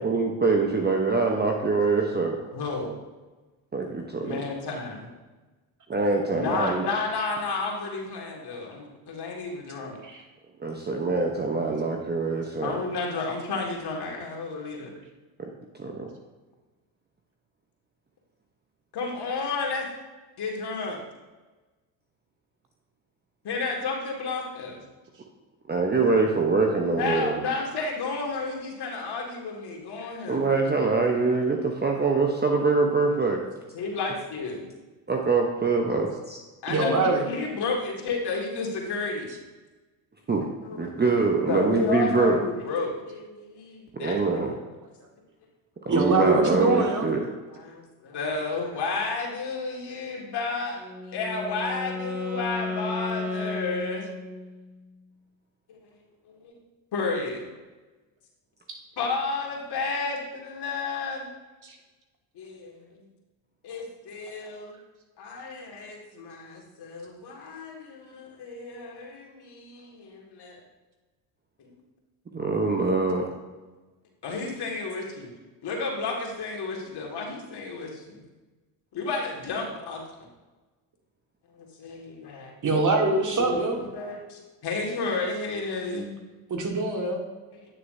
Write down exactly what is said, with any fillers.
I wouldn't play with you like that. I'll knock your ass up. No. Like you told me. Man time. Man time. Nah, nah, nah, nah. I'm really playing though. Because I ain't even drunk. I say, man time, I'll knock your ass up. I'm not drunk. I'm trying to get drunk. I got a little leader. Like you told me. Come on, let's get drunk. Pay that something block us. Man, get ready for working on that. I'm saying, go on her. You keep trying to argue with me. Go on her. Somebody trying to argue. Get the fuck on. Let's celebrate her birthday. He likes you. Fuck off, clubhouse. I know he broke your chick though. He just the courteous. Good. Let me be broke. Broke. Amen. Yo, Larry, what you doing? So why do you bother? Yeah, why do I bother? Pray. Fall back to the love. Yeah. It's still, I ask myself, why do they hurt me in the... Oh, no. Oh, he's singing with you. Look up Block is singing with you, though. Why he's singing with you? We about to jump on him. Yo, Larry, what's up, yo? Hey, Troy. Hey, Daddy. What you doing, yo?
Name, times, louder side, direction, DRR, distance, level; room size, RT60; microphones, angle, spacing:
voice 1, 0.0-2.4 3.7-4.4 5.9-6.9 10.6-12.8 15.8-16.1 25.7-27.4 30.3-33.4 35.1-36.4 40.3-40.4 40.8-42.4 43.9-44.5 45.8-47.3 72.3-73.3, right 3 dB, 20° right, 2 dB, 0.9 m, -24 dB
voice 2, 2.5-2.9 4.2-5.1 6.3-10.0 12.6-14.9 18.9-19.9 20.4-21.0 23.4-24.8 26.8-30.5 33.7-34.7 36.6-39.3 40.6-41.1 41.5-44.2 47.5-50.8 51.0-54.1 55.7-55.8 56.3-56.5 56.9-57.4 59.0-61.3 62.4-63.0 63.6-64.7 65.2-70.6 71.6-71.7 74.2-75.3 75.6-78.2 78.9-80.0 81.6-82.5 83.4-83.5 83.8-86.1, left 3 dB, 55° left, -1 dB, 2.3 m, -32 dB
voice 3, 36.7-37.2 45.9-47.1 61.6-61.7 82.6-83.8 86.5-87.2, right 3 dB, 40° right, 1 dB, 1.9 m, -24 dB
Wind instrument woodwind instrument, 50.8-54.7, left 3 dB, 5° right, 1.3 m, -33 dB
9.2 x 6.6 x 2.7 m, 1.2 s
supercardioid pair, 75°, 48 cm